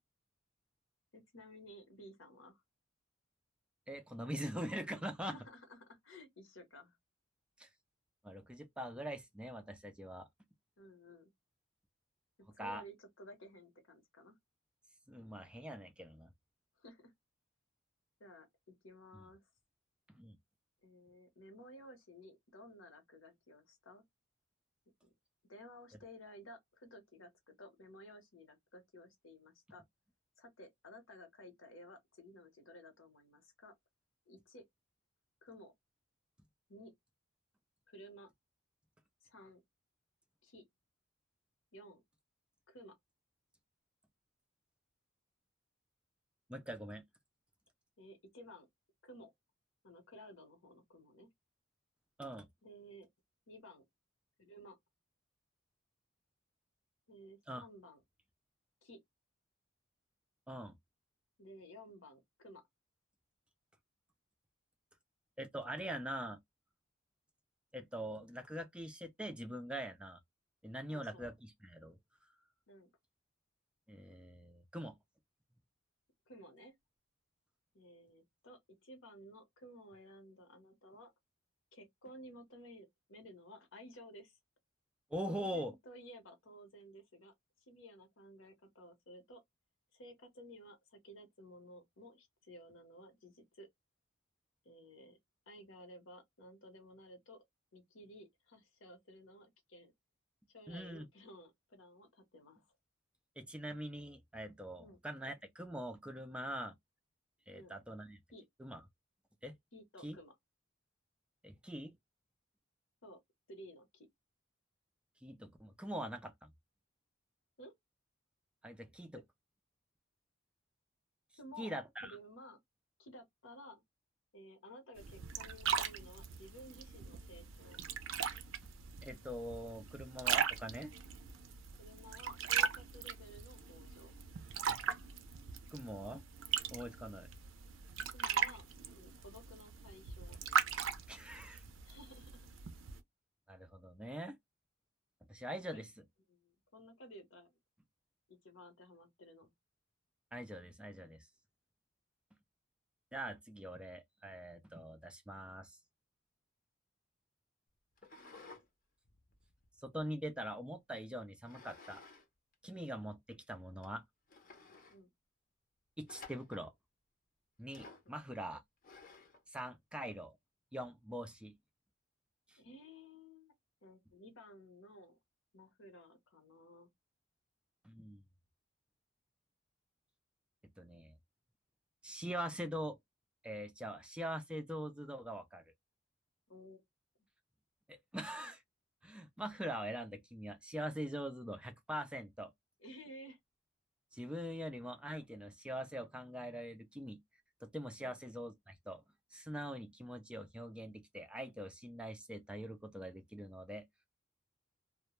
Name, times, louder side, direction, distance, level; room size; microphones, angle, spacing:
voice 1, 1.1-2.6 5.2-7.0 10.8-11.3 12.5-14.4 16.8-17.1 18.2-19.5 20.8-24.0 25.0-25.1 25.5-29.8 30.4-33.7 34.3-34.7 35.4-35.7 36.7-36.9 37.9-38.3 39.2-39.6 40.4-40.6 41.7-42.0 42.7-43.0 48.0-48.7 49.0-49.3 49.8-51.3 52.6-53.1 53.5-53.8 54.4-54.8 57.1-58.0 58.8-59.0 61.4-62.6 70.9-71.3 72.7-72.9 76.3-76.7 77.7-81.1 81.7-84.4 85.3-87.3 87.7-89.4 89.9-93.7 94.6-95.2 95.5-97.4 97.7-99.9 100.5-102.7 104.8-105.0 107.5-107.7 108.3-108.4 109.7-110.4 113.0-113.2 113.5-114.1 117.6-117.7 121.4-121.7 122.0-122.6 123.0-123.8 124.3-127.8 131.8-134.1 138.1-140.4 141.8-142.6 145.7-145.8 146.3-147.6 148.3-149.5 162.6-162.8 164.9-165.1 168.0-168.1 172.6-173.5 173.8-175.2 175.5-176.9 186.5-186.8 192.8-193.4 198.0-198.2, equal, 75° left, 0.9 m, -55 dB
voice 2, 3.9-5.3 7.6-7.7 8.2-10.3 12.6-12.8 15.1-16.3 20.1-20.4 46.5-47.0 52.2-52.5 57.5-57.6 60.5-60.7 65.4-66.4 67.7-70.2 70.6-72.0 73.9-75.0 85.1-85.7 100.7-101.1 103.4-106.7 107.5-108.2 108.6-108.8 109.4-109.6 110.0-110.2 111.4-111.9 115.2-116.5 118.6-119.2 121.6-122.2 129.0-130.9 135.7-136.2 136.7-137.3 141.1-141.6 143.5-144.4 145.3-146.0 150.3-151.3 153.1-155.8 159.8-162.0 162.6-164.0 166.0-166.7 167.6-168.6 169.5-170.4 170.7-171.6 172.5-172.6 177.8-178.2 180.8-181.1 182.0-183.0 183.4-185.6 187.9-188.6 189.0-192.5 194.1-197.2 197.6-199.0 199.3-203.8, equal, 5° right, 0.3 m, -43 dB
sound 1, 125.0-143.0, right 7 dB, 75° right, 0.4 m, -39 dB
sound 2, 158.0-158.7 159.1-160.4 161.5-162.3 162.5-162.6 163.3-163.4 163.8-163.9 164.3-165.0 166.1-166.7 167.7-168.1 168.8-169.4, left 3 dB, 45° left, 0.6 m, -55 dB
2.1 x 2.0 x 2.9 m
head